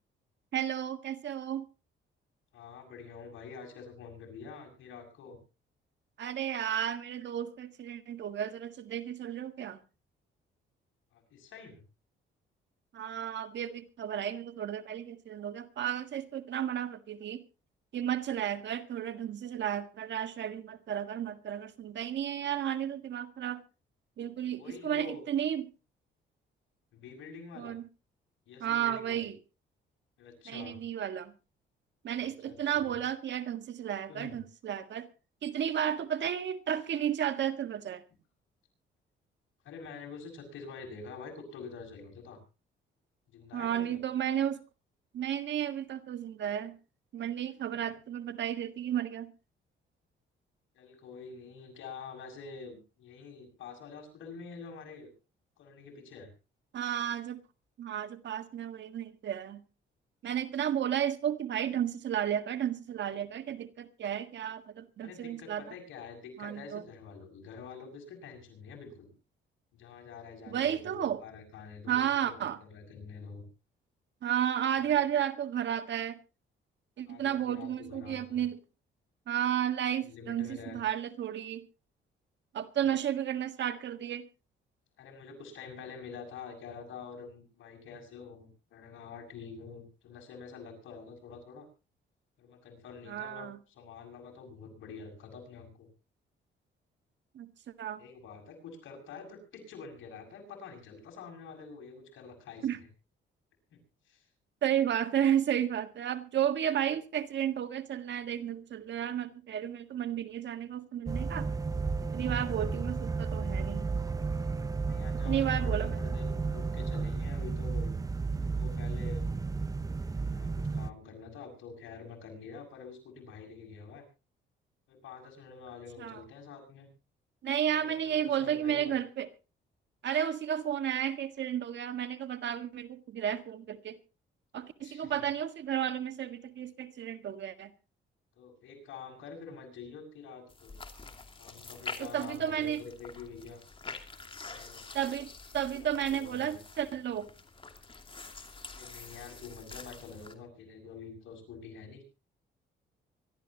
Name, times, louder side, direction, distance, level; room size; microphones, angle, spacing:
voice 1, 0.5-1.7 6.2-9.8 12.9-17.4 17.9-23.6 24.2-25.7 27.6-27.8 28.6-29.4 30.5-31.3 32.0-35.1 35.4-38.0 43.5-44.6 45.1-46.8 47.1-49.3 56.7-57.4 57.8-59.6 60.2-65.6 66.4-66.8 70.5-71.2 71.9-72.6 74.2-76.2 77.0-78.6 79.3-81.6 82.5-84.3 93.1-93.6 97.3-97.5 97.8-98.0 102.6-102.8 104.6-111.5 112.0-113.9 115.2-116.1 126.0-126.2 127.4-129.3 130.0-134.0 134.5-137.7 142.0-142.8 144.9-147.3, right 10 dB, 65° right, 1.7 m, -33 dB
voice 2, 2.5-5.4 11.1-11.8 24.5-25.3 26.9-27.8 28.5-29.3 30.2-30.8 32.2-33.0 34.1-34.4 39.6-42.4 43.3-44.0 50.7-55.1 55.6-56.3 65.0-69.1 69.7-73.5 74.7-75.1 77.1-78.4 80.0-80.8 85.0-91.7 92.4-95.9 98.0-102.9 103.7-103.8 104.0-104.3 114.8-118.0 118.3-119.3 120.2-124.0 124.9-126.9 127.7-129.0 134.8-135.2 138.4-140.8 141.4-143.6 144.4-144.8 145.7-146.6 148.7-152.0, left 5 dB, 75° left, 6.7 m, -47 dB
sound 1, 111.1-120.9, right 4 dB, 20° right, 0.7 m, -33 dB
sound 2, 140.5-150.3, left 4 dB, 25° left, 2.7 m, -46 dB
24.5 x 13.0 x 2.9 m
cardioid pair, 90°, 20 cm